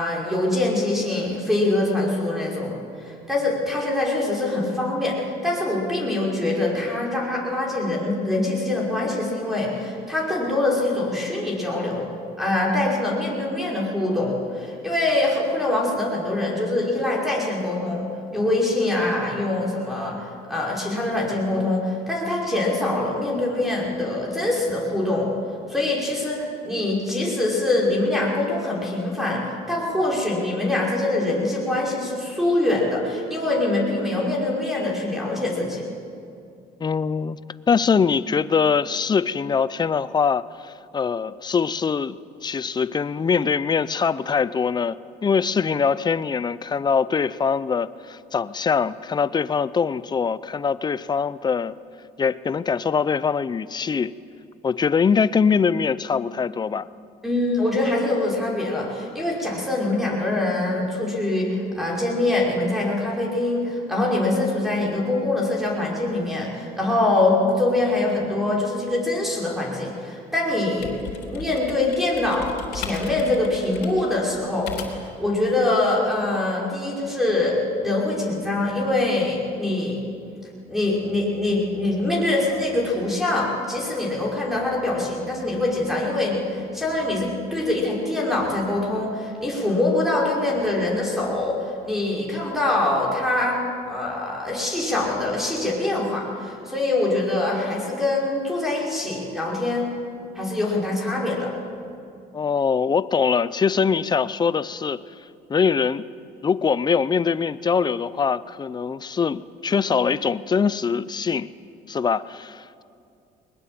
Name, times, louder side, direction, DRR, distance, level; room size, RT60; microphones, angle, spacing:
voice 1, 0.0-2.8 3.0-12.1 12.4-25.3 25.7-35.8 57.2-74.7 75.2-80.0 80.7-93.6 93.9-99.9 100.3-101.5, left 2 dB, ahead, -3 dB, 5.5 m, -24 dB
voice 2, 36.8-37.4 37.7-42.2 42.4-51.7 52.2-54.1 54.6-56.9 102.3-105.0 105.5-106.1 106.4-111.5 111.9-112.8, left 6 dB, 25° left, 16 dB, 0.6 m, -23 dB
sound 1, 70.8-75.2, left 6 dB, 75° left, 3.8 m, -37 dB
21.0 x 20.5 x 7.7 m, 2.4 s
cardioid pair, 110°, 17 cm